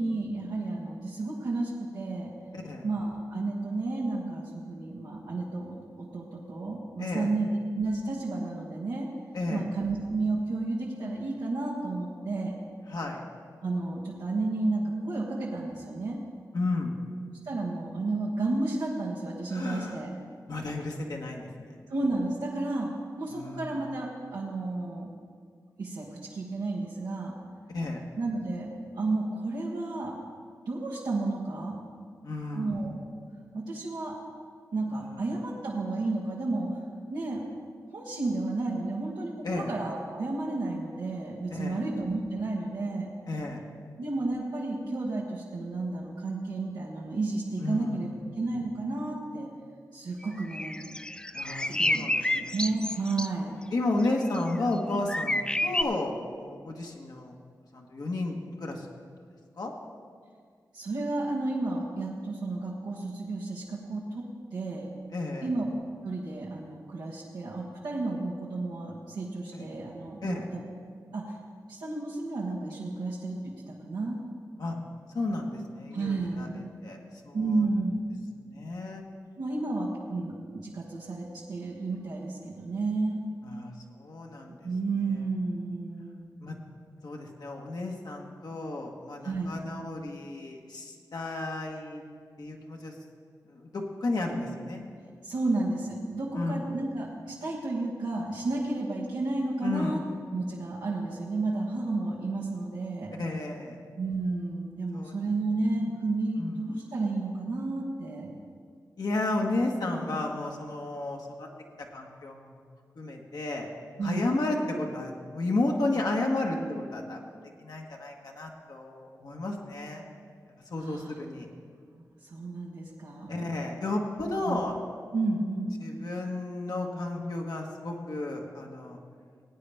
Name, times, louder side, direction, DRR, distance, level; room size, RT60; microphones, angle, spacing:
voice 1, 0.0-2.3 2.8-7.5 7.7-9.1 9.5-12.5 13.6-16.2 17.5-20.1 21.9-22.9 23.2-25.1 25.8-26.1 26.3-27.3 28.2-28.7 28.9-30.1 30.7-31.8 32.5-32.9 33.5-34.1 34.7-36.8 37.1-37.4 37.9-43.1 44.0-48.1 48.4-49.5 49.9-51.0 51.7-53.6 60.7-64.9 65.4-65.6 66.0-70.6 71.1-71.4 71.7-73.4 73.7-74.2 75.9-76.6 77.3-78.0 79.4-83.2 84.6-86.3 89.2-89.6 95.2-100.0 100.3-103.1 104.0-108.3 114.0-114.3 120.8-121.1 121.9-123.4 124.4-124.6 125.1-125.7, right 2 dB, 85° right, -5 dB, 1.3 m, -32 dB
voice 2, 2.5-2.8 7.0-7.3 9.3-9.6 12.9-13.2 16.5-16.9 19.5-20.0 20.5-21.8 23.3-23.7 27.7-28.0 32.2-32.7 34.9-35.0 39.4-39.7 41.5-41.8 43.3-43.6 47.6-48.0 51.3-52.5 53.7-57.3 57.7-58.9 59.6-59.7 65.1-65.5 70.2-70.4 74.6-74.8 75.1-76.5 76.8-77.0 77.2-77.6 78.4-79.0 83.4-84.7 86.4-86.6 87.0-92.0 92.4-92.9 93.5-94.8 96.3-96.6 99.6-100.0 103.2-103.8 104.9-105.1 106.4-106.6 109.0-111.5 111.9-112.5 112.9-113.7 114.0-117.2 117.6-120.0 120.7-121.5 123.3-124.8 125.8-129.0, left 2 dB, 65° left, 0 dB, 1.4 m, -32 dB
sound 1, 50.4-53.3 54.3-54.5 55.1-55.8, left 1 dB, 15° left, 0.4 m, -29 dB
17.0 x 8.6 x 3.5 m, 2.1 s
cardioid pair, 45°, 7 cm